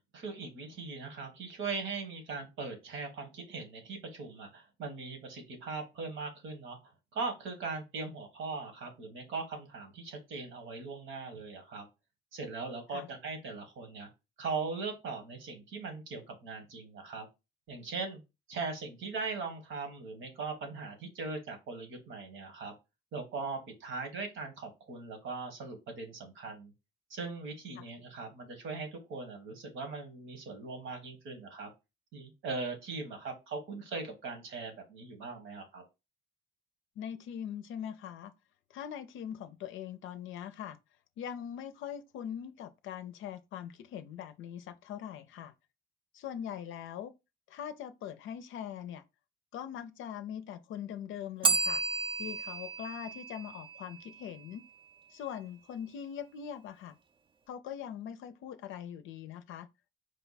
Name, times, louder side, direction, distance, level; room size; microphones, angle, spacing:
voice 1, 0.1-6.8 7.1-11.8 12.3-14.1 14.4-17.3 17.7-18.2 18.5-22.7 23.1-26.7 27.1-31.7 32.1-35.8, right 4 dB, 80° right, 1.5 m, -40 dB
voice 2, 37.0-38.3 38.7-40.8 41.2-45.5 46.1-47.1 47.5-49.0 49.5-51.8 52.2-54.7 55.1-57.0 57.5-59.7, left 9 dB, 80° left, 0.5 m, -42 dB
Bell, 51.4-54.2, right 4 dB, 25° right, 0.4 m, -32 dB
4.9 x 2.3 x 4.0 m
cardioid pair, 90°, 20 cm